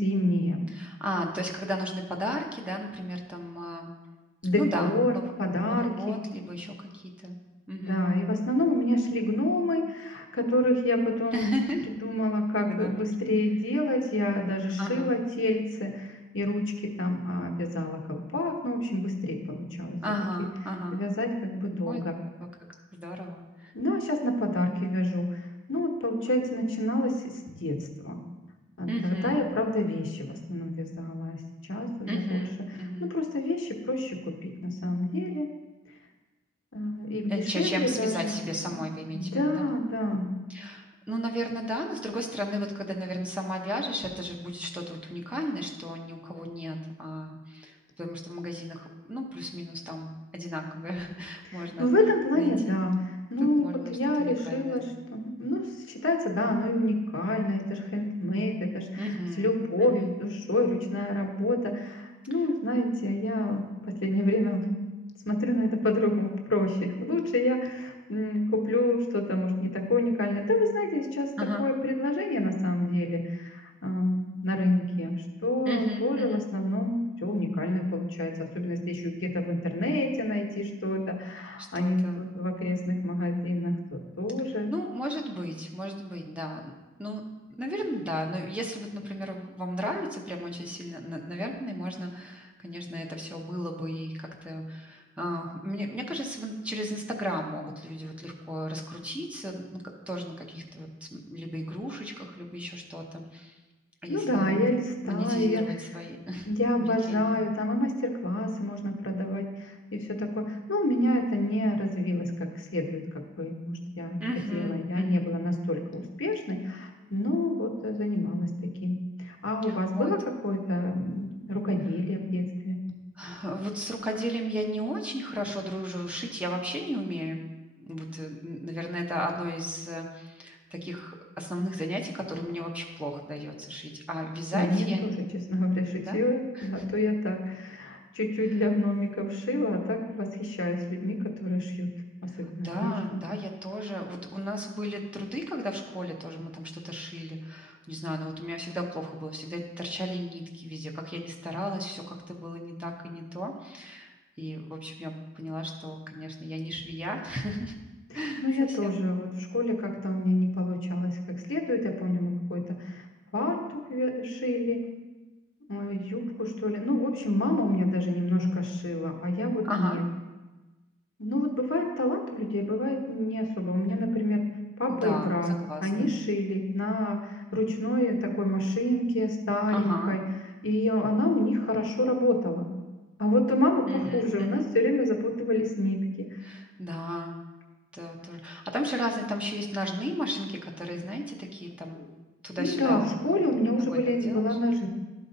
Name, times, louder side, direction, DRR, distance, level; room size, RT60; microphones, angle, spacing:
voice 1, 0.0-0.7 4.4-5.1 5.4-6.2 7.8-11.5 11.9-20.0 20.4-20.5 20.9-22.1 23.7-25.3 25.7-28.2 28.8-31.4 31.7-32.7 33.0-35.5 36.7-38.4 38.7-38.8 39.1-40.3 51.5-52.9 53.3-54.8 55.1-59.0 59.4-64.7 65.3-71.3 71.6-84.7 104.1-105.7 106.5-109.5 109.9-114.2 114.5-118.5 118.8-119.0 119.2-120.2 120.4-122.8 134.5-135.1 135.5-141.9 142.2-143.2 158.4-161.1 161.5-163.0 163.3-163.6 163.9-164.8 165.7-170.0 171.2-174.5 174.8-175.5 175.8-177.3 177.5-180.2 180.6-182.7 183.2-186.3 192.6-194.9, left 1 dB, 85° left, 1 dB, 1.0 m, -28 dB
voice 2, 0.7-3.9 4.5-5.3 5.7-7.4 7.7-8.1 11.3-11.9 12.6-13.1 14.8-15.2 20.0-21.0 21.9-22.0 22.4-22.5 22.9-23.7 28.9-29.4 32.1-33.1 37.3-39.8 40.5-51.9 52.3-52.8 53.6-54.8 59.0-60.2 62.4-62.5 71.4-71.7 75.6-76.4 81.7-82.3 84.7-86.7 87.0-87.2 87.6-103.5 104.0-104.6 105.0-106.5 106.8-107.4 114.2-115.3 119.6-120.1 123.2-127.5 127.8-135.1 136.0-136.2 136.5-136.7 138.4-138.5 142.3-157.7 158.1-159.0 169.6-170.0 174.9-176.1 179.7-180.2 183.9-184.6 186.4-187.4 187.9-192.0 192.4-194.6, equal, 5° right, 1 dB, 0.8 m, -35 dB
12.0 x 4.1 x 4.0 m, 1.2 s
head